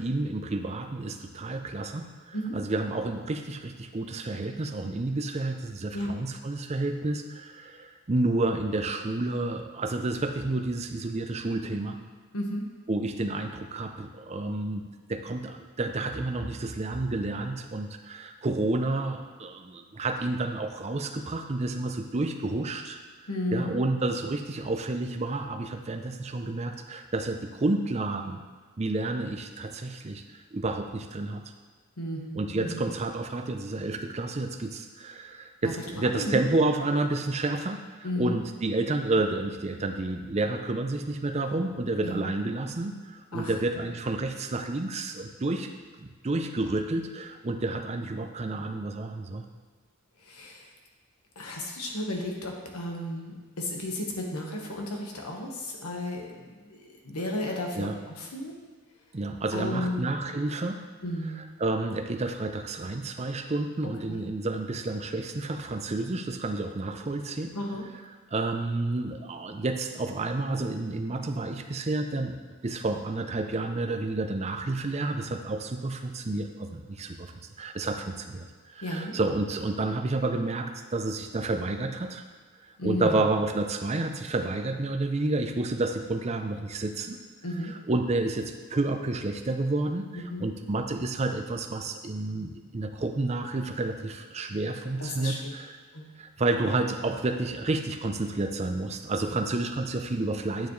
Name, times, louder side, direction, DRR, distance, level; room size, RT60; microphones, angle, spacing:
voice 1, 0.0-12.0 12.9-23.0 23.5-28.4 28.8-30.2 30.5-31.4 32.3-45.7 46.0-49.4 57.8-57.9 59.1-60.8 61.6-67.6 68.3-72.4 72.6-77.3 77.6-78.5 78.7-82.2 82.8-87.2 87.9-95.7 96.2-100.7, right 2 dB, 30° right, 5 dB, 0.5 m, -30 dB
voice 2, 12.3-12.7 23.3-23.8 32.0-32.8 35.6-35.7 36.1-36.4 38.0-38.4 42.0-42.2 43.3-43.6 50.2-50.7 51.3-58.5 59.5-60.2 61.0-61.4 64.1-64.2 67.5-67.8 78.8-79.2 82.8-83.3 87.4-87.7 90.1-90.4 95.0-95.5 95.9-96.1, left 1 dB, 85° left, 1 dB, 1.3 m, -33 dB
9.3 x 6.9 x 3.2 m, 1.5 s
head